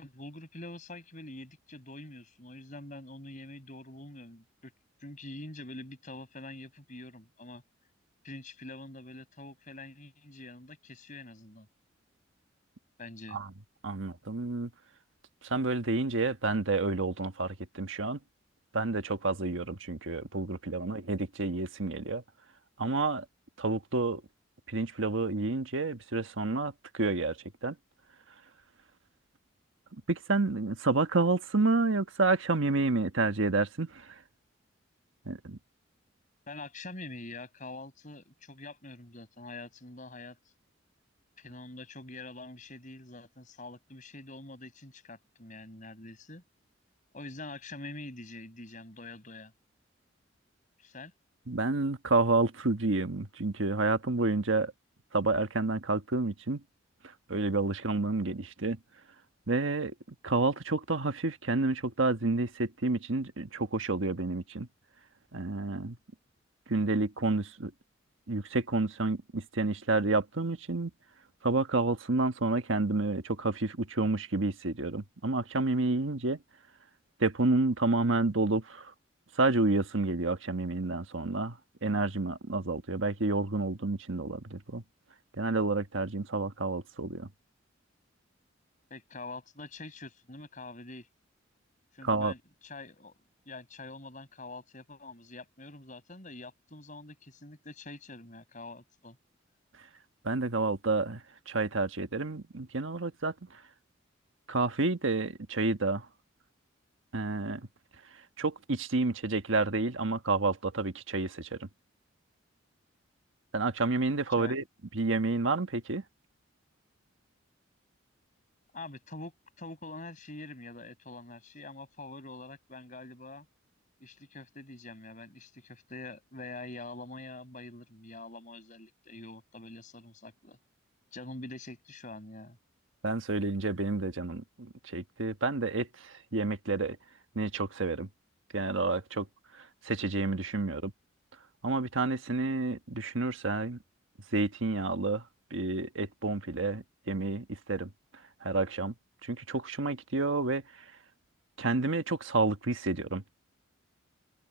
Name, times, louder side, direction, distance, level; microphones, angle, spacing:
voice 1, 0.0-4.7 5.0-7.6 8.2-11.7 13.0-13.4 36.5-40.4 41.4-46.4 47.1-49.5 50.8-51.1 88.9-91.1 91.9-93.1 93.5-99.2 114.4-114.6 118.7-119.3 119.6-123.5 124.0-130.6 131.1-132.6, left 2 dB, 40° left, 7.4 m, -45 dB
voice 2, 13.8-14.7 15.4-18.2 18.7-22.2 22.8-23.2 23.6-24.2 24.7-27.8 30.1-34.2 35.2-35.6 51.5-54.7 55.1-56.6 57.3-58.8 59.5-64.7 65.3-66.0 66.7-67.7 68.3-70.9 71.4-76.4 77.2-78.9 79.3-84.8 85.3-87.3 92.0-92.3 100.2-103.6 104.5-106.1 107.1-107.7 108.4-111.7 113.5-114.6 114.9-116.0 133.0-137.0 137.3-138.1 138.5-139.3 139.5-140.9 141.6-143.8 144.3-147.9 148.4-148.9 149.2-150.8 151.6-153.2, right 3 dB, 85° right, 1.4 m, -29 dB
head